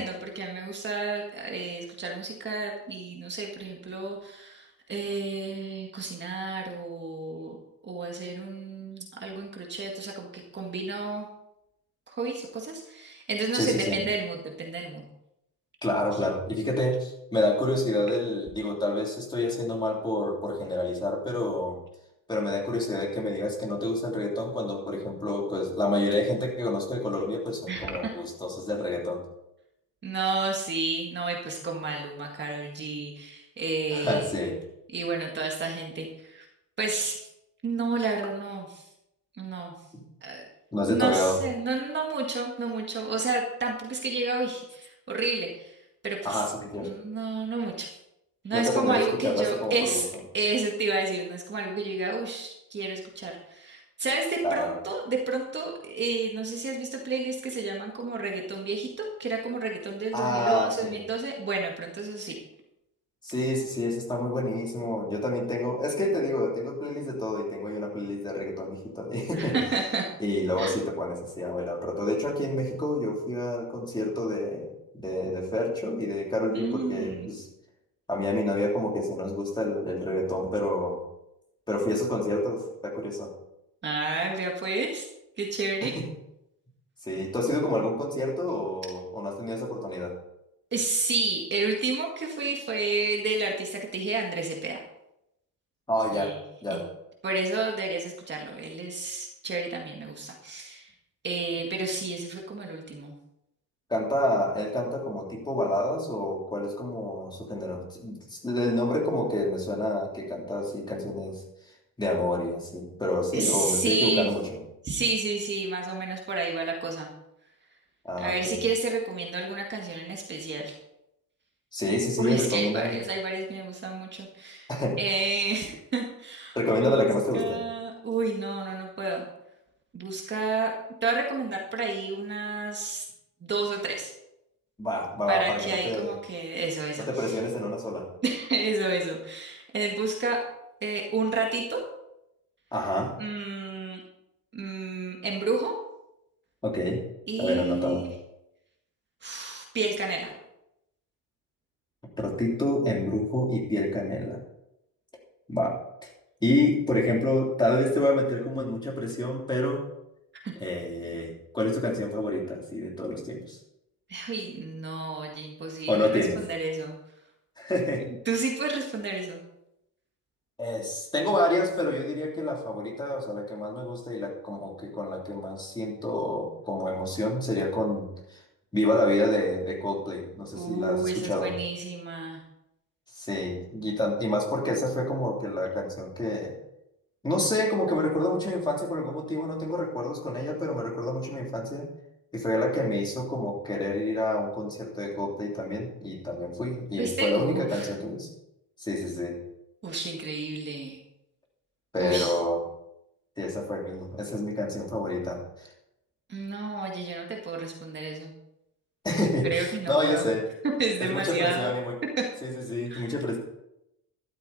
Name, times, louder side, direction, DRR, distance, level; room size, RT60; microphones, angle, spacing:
voice 1, 0.0-7.6 7.8-11.3 12.1-15.0 16.1-16.2 27.7-28.1 30.0-34.3 34.9-36.5 36.8-37.3 37.6-38.8 39.4-39.7 40.2-40.4 40.9-46.4 46.8-48.0 48.4-50.1 50.3-62.4 69.3-70.1 70.6-70.7 76.5-77.3 83.8-85.1 85.4-85.9 90.7-94.8 96.1-96.4 96.7-96.8 97.2-100.9 101.2-103.1 113.3-114.3 114.8-117.1 118.2-120.8 122.2-124.7 125.0-126.6 126.8-127.1 127.3-129.3 129.9-130.7 131.0-133.0 133.4-134.1 135.3-137.3 138.2-140.4 140.8-141.8 143.2-144.0 144.5-145.8 147.3-148.1 149.2-150.3 160.4-160.5 164.1-167.0 168.3-169.4 180.5-182.4 197.0-197.9 199.8-201.0 201.9-202.4 206.3-208.3 209.5-210.3 210.8-211.7 212.9-213.0, right 3 dB, 30° right, 1 dB, 1.9 m, -31 dB
voice 2, 13.5-14.0 15.8-21.8 22.3-29.2 33.9-34.6 39.9-40.0 40.7-41.4 46.2-46.9 48.5-50.0 54.4-54.8 60.1-61.0 63.2-69.6 70.2-74.7 75.0-77.5 78.1-81.0 81.7-83.3 85.8-86.0 87.1-90.1 95.9-96.8 103.9-111.4 112.0-114.4 118.0-118.6 121.7-123.0 124.7-124.9 126.5-127.6 134.8-136.1 137.0-138.1 142.7-143.2 146.6-147.0 147.4-148.1 152.2-154.4 155.5-155.7 156.0-156.1 156.4-159.8 160.6-163.6 165.9-166.4 167.6-168.0 170.6-178.4 178.7-181.5 183.1-186.5 187.2-191.9 192.3-198.3 198.8-199.4 201.9-202.6 203.4-205.4 209.0-210.4 211.0-211.9 212.4-213.4, left 1 dB, 10° left, -1 dB, 3.2 m, -28 dB
12.5 x 12.5 x 4.1 m, 0.83 s
cardioid pair, 160°, 35 cm